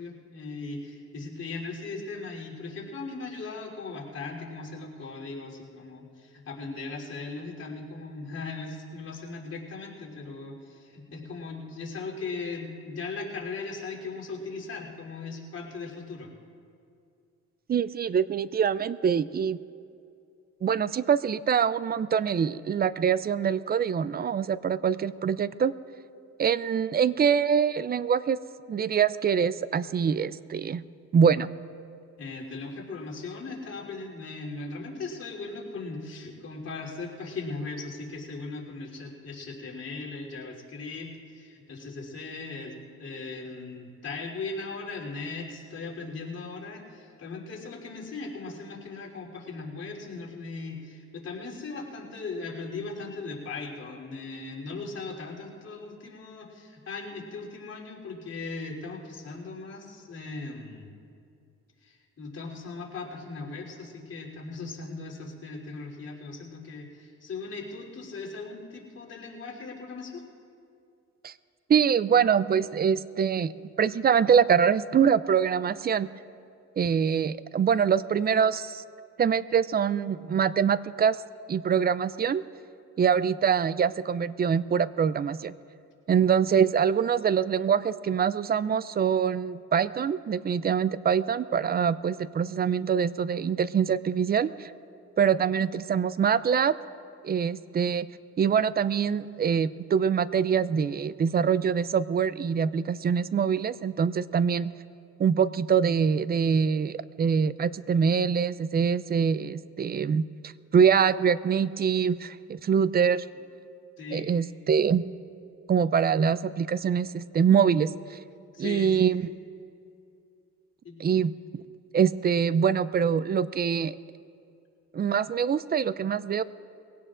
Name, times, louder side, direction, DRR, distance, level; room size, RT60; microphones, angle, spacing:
voice 1, 0.0-16.3 32.2-60.9 61.8-70.2 113.3-113.4 114.0-114.3 118.5-119.0 120.8-121.0, left 3 dB, 55° left, -3 dB, 3.4 m, -38 dB
voice 2, 17.7-19.6 20.6-25.7 26.4-28.4 28.7-30.8 31.1-31.5 71.2-71.3 71.7-76.1 76.8-78.8 79.2-81.2 81.5-82.4 83.0-85.5 86.1-94.7 95.2-96.7 97.2-98.1 98.4-104.7 105.2-110.2 110.7-113.3 114.1-115.0 115.7-118.2 118.6-119.2 121.0-121.6 121.9-124.0 124.9-126.4, right 7 dB, 30° right, 17 dB, 0.4 m, -24 dB
22.5 x 17.0 x 2.5 m, 2.4 s
cardioid pair, 90°, 30 cm